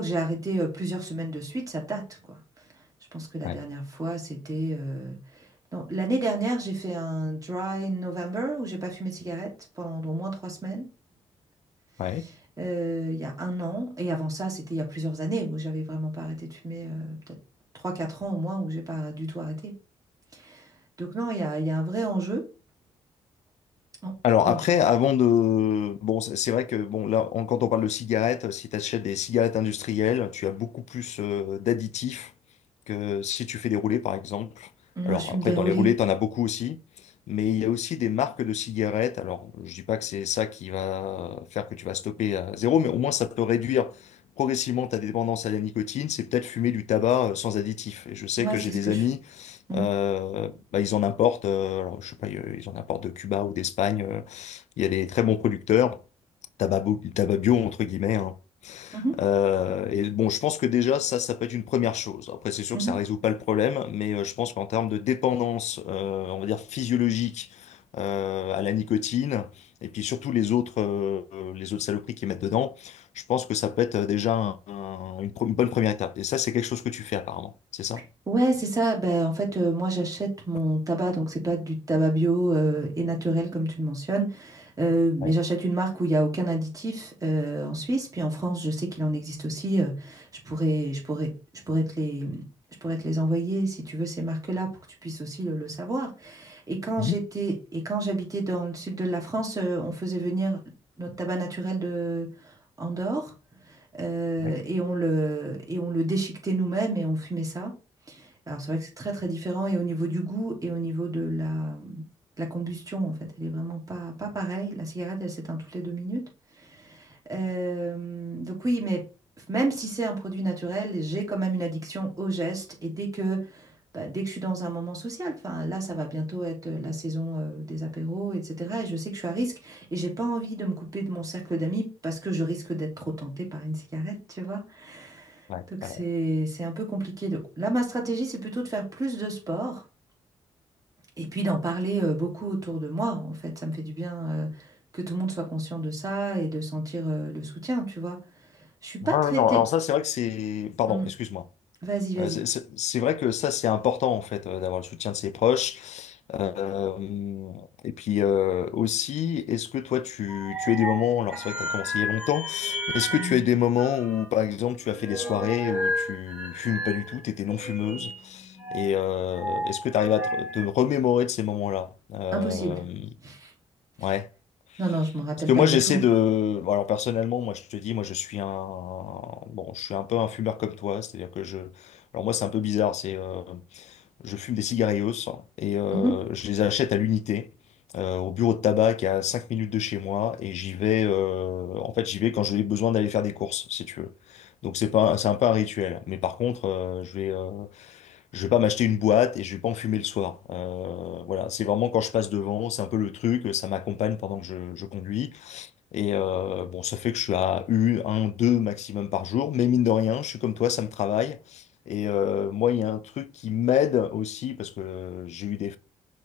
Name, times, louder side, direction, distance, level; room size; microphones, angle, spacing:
voice 1, 0.0-2.4 3.1-5.2 5.7-10.9 12.6-17.2 17.8-19.7 20.4-20.6 21.0-22.4 24.0-24.1 24.5-24.6 35.0-35.9 48.4-49.0 49.7-49.8 58.9-59.1 62.7-62.9 78.3-91.3 91.7-92.4 92.8-94.7 95.0-100.6 101.0-102.3 102.8-103.3 103.9-107.7 108.1-112.0 112.4-116.2 116.8-119.0 119.5-123.7 123.9-135.4 135.7-139.8 141.2-144.5 144.9-148.2 148.8-149.6 150.9-151.1 151.8-152.4 172.3-172.8 173.2-173.5 174.8-176.0 185.9-186.1, right 2 dB, 30° right, 3.2 m, -29 dB
voice 2, 24.2-32.3 32.9-34.7 35.1-36.8 37.3-56.0 56.6-58.3 58.6-78.0 85.2-85.3 97.0-97.2 104.4-104.6 135.5-136.0 149.0-151.4 152.2-173.1 174.0-174.3 175.5-187.5 187.9-215.8, left 10 dB, 75° left, 0.5 m, -26 dB
sound 1, 160.3-163.5 163.8-164.3 164.7-167.2 167.5-169.0 169.3-170.7, left 1 dB, 5° right, 3.0 m, -32 dB
6.3 x 4.3 x 3.6 m
supercardioid pair, 60°, 12 cm